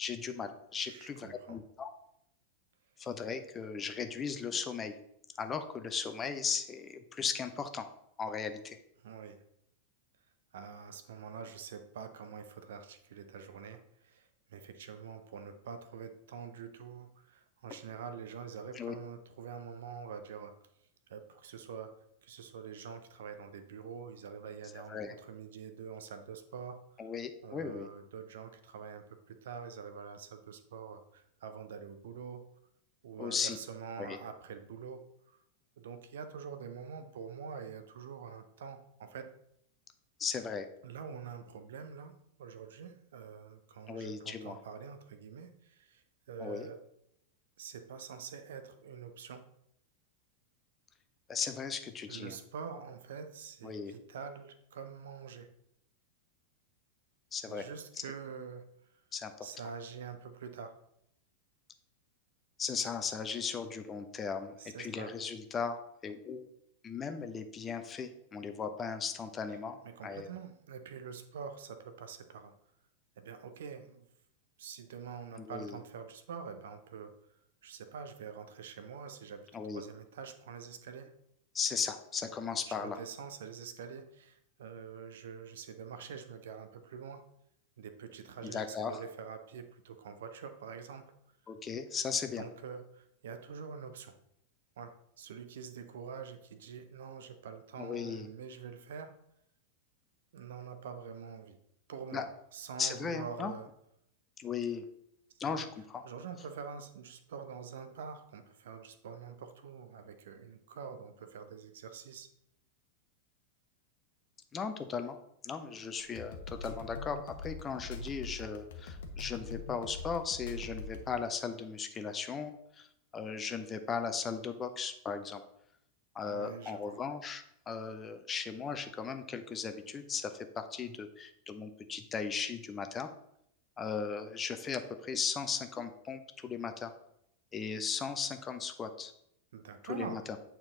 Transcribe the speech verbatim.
J'ai du mal, j'ai plus vraiment le D'accord. temps. Faudrait que je réduise le sommeil, alors que le sommeil, c'est plus qu'important, en réalité. Oui. À ce moment-là, je sais pas comment il faudrait articuler ta journée, mais effectivement, pour ne pas trouver de temps du tout, en général, les gens, ils arrivent quand Oui, même à trouver un moment, on va dire, heu, pour que ce soit que ce soit les gens qui travaillent dans des bureaux, ils arrivent à y aller c'est en vrai. entre midi et deux en salle de sport. Oui, oui, oui, Heu, d'autres gens qui travaillent un peu plus tard, ils arrivent à la salle de sport, heu, avant d'aller au boulot ou aussi, inversement oui, après le boulot. Donc il y a toujours des moments pour moi et il y a toujours un temps. En fait, c'est vrai. là où on a un problème là, aujourd'hui, heu, quand je Oui, t'entends dis-moi. «parler» entre guillemets, Oui, heu, c'est pas censé être une option. bah, c'est vrai ce que tu Le dis, hein. sport, en fait, c'est Oui, oui, vital comme manger. c'est vrai, Juste c'est que c'est ça important. agit un peu plus tard. C'est ça, ça agit sur du long terme et C'est puis les ça. résultats et ou même les bienfaits, on les voit pas instantanément Mais et complètement. Et puis le sport, ça peut passer par, eh bien, OK, si demain on n'a pas le temps de oui, faire du sport, eh ben on peut, je sais pas, je vais rentrer chez moi, si j'habite au oui, troisième étage, je prends les escaliers. c'est ça, ça commence par Je là. descends, c'est les escaliers. Euh, je, j'essaie de marcher, je me gare un peu plus loin. Des petits trajets, j'essaie de D'accord, les faire à pied plutôt qu'en voiture, par exemple. OK, ça c'est bien. Donc, euh, il y a toujours une option. Voilà. Celui qui se décourage et qui dit non, j'ai pas le temps, Oui, mais je vais le faire, n'en a pas vraiment envie. Pour bah, moi, sans c'est vrai, hein, vouloir. non? euh, Oui. Non, je comprends. Aujourd'hui, on peut faire un- du sport dans un parc, on peut faire du sport n'importe où, avec euh, une corde, on peut faire des exercices. Non, totalement. Non, mais je suis, heu, totalement d'accord. Après, quand je dis je je ne vais pas au sport, c'est je ne vais pas à la salle de musculation, heu, je ne vais pas à la salle de boxe, par exemple. Heu, Ouais, je en vois. revanche, heu, chez moi, j'ai quand même quelques habitudes. Ça fait partie de de mon petit tai chi du matin. Heu, je fais à peu près cent cinquante pompes tous les matins et cent cinquante squats tous les D'accord. matins.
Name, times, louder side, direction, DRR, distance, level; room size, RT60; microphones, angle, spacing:
voice 1, 0.0-1.9 3.0-5.0 5.4-7.9 8.2-8.8 18.7-18.9 24.9-25.1 27.0-27.9 33.2-33.6 34.0-34.2 40.2-40.7 43.9-44.6 46.4-46.7 51.3-52.4 53.6-53.9 57.3-57.6 59.1-59.3 62.6-66.5 66.8-70.3 75.4-75.8 79.5-79.8 81.5-83.0 88.4-89.0 91.5-92.4 97.8-98.3 102.1-102.3 102.8-103.5 104.4-104.8 105.4-106.0 114.5-115.2 115.4-122.9 123.1-125.4 126.1-133.1 133.8-136.9 137.5-139.1 139.8-140.2, left 6 dB, 20° left, 7 dB, 0.7 m, -37 dB
voice 2, 0.7-1.6 9.0-9.4 10.5-20.5 21.1-21.9 22.2-27.0 27.4-32.4 33.0-35.0 35.3-35.4 35.8-39.3 40.8-42.1 42.4-46.8 47.6-49.4 52.1-55.5 57.5-58.6 59.4-60.8 64.6-65.1 69.5-69.6 69.8-72.5 73.2-74.1 74.6-77.1 77.6-81.1 82.7-87.2 87.8-91.0 92.4-94.1 94.8-99.1 100.3-101.6 101.9-103.7 105.4-105.6 106.0-112.3 126.2-127.0 139.5-140.2, right 6 dB, 60° right, 9 dB, 0.7 m, -46 dB
sound 1, 116.0-121.1, left 4 dB, 60° left, 1.1 m, -43 dB
8.7 x 4.5 x 3.9 m, 0.75 s
figure-of-eight pair, 90°, 0 cm